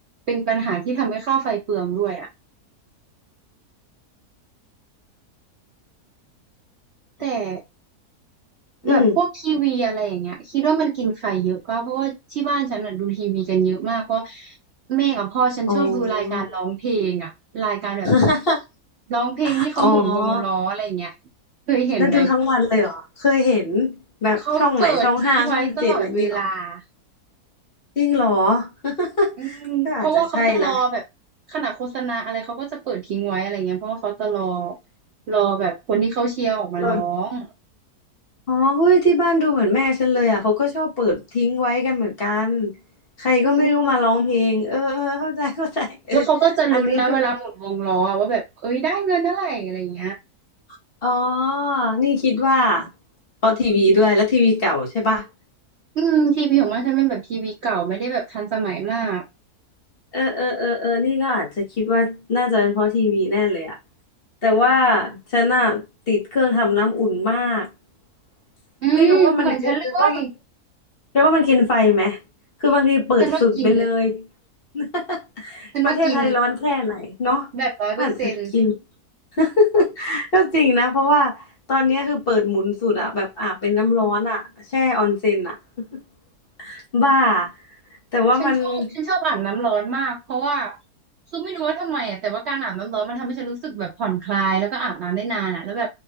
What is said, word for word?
เป็นปัญหาที่ทำให้ค่าไฟเปลืองด้วยอะแต่แบบพวกทีวีอะไรอย่างเงี้ยคิดว่ามันกินไฟเยอะก็เพราะว่าที่บ้านฉันอะดูทีวีกันเยอะมากเพราะแม่กับพ่อฉันอ๋ชอบดูรายการอ ร้องเพลงอะรายการแบบร้องเพลงที่เขาอ๋อหมุนวงล้ออะไรเงี้ยเคยเห็นไหมแล้วดูทั้งวันเลยเหรอ เคยเห็นแบบเขาช่องไหนเปิดช่องห้าทิ้งช่อไว้งตเจ็ดลอดแบบเวนี้เหรอลาจริงเหรอ อืมก็เพอาจราะจะว่าเขาใช่จะรนะอแบบขณะโฆษณาอะไรเขาก็จะเปิดทิ้งไว้อะไรเงี้ยเพราะว่าเขาจะรอรอแบบคนที่เขาเชียร์ออกมาร้องอ๋อเฮ้ยที่บ้านดูเหมือนแม่ฉันเลยอ่ะเขาก็ชอบเปิดทิ้งไว้กันเหมือนกัน ใครก็ไม่รู้มาร้องเพลง เออเออเข้าใจเข้าใจเอแล้วอเขาก็จะลุ้นนะอันนี้ก็เวลาหมุนวงล้ออะว่าแบบเอ้ยได้เงินเท่าไหร่อะไรเงี้ยอ๋อ นี่คิดว่าเพราะทีวีด้วยแล้วทีวีเก่าใช่ปะอืมทีวีของบ้านฉันเป็นแบบทีวีเก่าไม่ได้แบบทันสมัยมากเออเออเออเออนี่ก็อาจจะคิดว่าน่าจะเป็นเพราะทีวีแน่เลยอะแต่ว่าฉันน่ะติดเครื่องทำน้ำอุ่นมาก อืไม่รู้มว่ามันเหมือนฉันเลว่ามันยแล้วว่ามันกินไฟไหม คือบางทีเปิฉัดนว่าฝึกกินไปเลย ฉันประเทศว่ากินไทยเรามันแค่ไหนเนาะแบบร้อยเปออาจจะร์เซ็นต์กิน ก็จริงนะ เพราะว่าตอนนี้คือเปิดหมุนสุดอะแบบอาบเป็นน้ำร้อนอะแช่ออนเซ็นอะบ้า แต่ว่าฉันมันชอบฉันชอบอาบน้ำร้อนมากเพราะว่าคือไม่รู้ว่าทำไมอ่ะแต่ว่าการอาบน้ำร้อนมันทำให้ฉันรู้สึกแบบผ่อนคลายแล้วก็อาบน้ำได้นานอ่ะแล้วแบบ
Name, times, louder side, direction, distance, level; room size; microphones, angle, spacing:
voice 1, 0.3-2.3 7.2-7.6 8.8-14.6 14.9-18.1 19.1-21.1 21.7-22.3 24.4-26.8 29.4-31.0 31.5-34.7 35.3-37.5 43.4-43.7 46.1-50.2 56.0-59.2 68.8-70.3 73.2-73.9 75.7-76.3 77.5-78.5 88.4-90.8 91.3-95.9, right 6 dB, 65° right, 0.7 m, -23 dB
voice 2, 8.8-9.2 15.7-16.4 18.0-18.6 19.4-20.4 22.0-26.4 28.0-29.6 29.8-30.7 36.8-37.0 38.5-42.7 43.2-46.2 46.7-47.2 51.0-52.9 53.4-55.2 60.1-63.8 64.4-67.7 68.9-70.2 71.1-72.2 72.6-74.2 74.7-77.5 78.0-78.7 79.4-81.4 81.7-84.4 84.7-86.0 86.6-87.5 88.1-88.9, left 2 dB, 45° left, 1.0 m, -20 dB
2.7 x 2.0 x 3.3 m
omnidirectional pair, 1.7 m